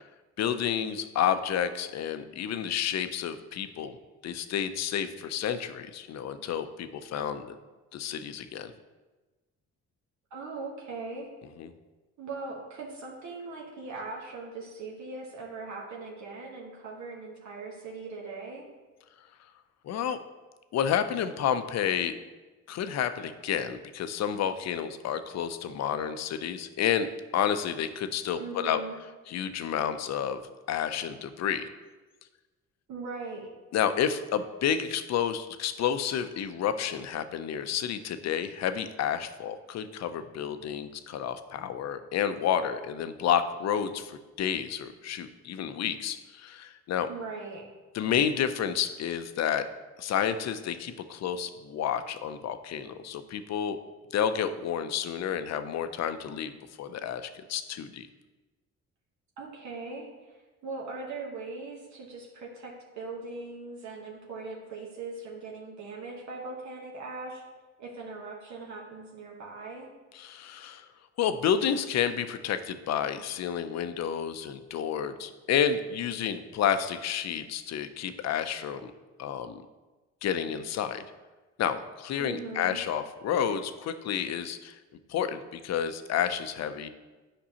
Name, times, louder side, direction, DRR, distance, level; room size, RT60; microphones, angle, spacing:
voice 1, 0.4-4.0 4.2-7.5 7.9-8.7 11.6-11.7 19.8-20.2 20.7-22.1 22.7-28.8 29.3-30.4 30.7-31.7 33.7-47.1 47.9-49.7 50.0-53.8 54.1-56.5 56.8-58.1 70.1-70.9 71.2-78.9 79.2-79.6 80.2-81.0 81.6-84.8 85.1-86.9, left 8 dB, 60° left, 10 dB, 0.5 m, -30 dB
voice 2, 10.3-11.3 12.2-18.7 28.4-29.0 32.9-33.5 47.1-47.6 59.4-67.4 67.8-69.9 82.2-82.8, right 3 dB, 70° right, -2 dB, 1.2 m, -40 dB
8.5 x 5.3 x 2.9 m, 1.2 s
cardioid pair, 90°, 30 cm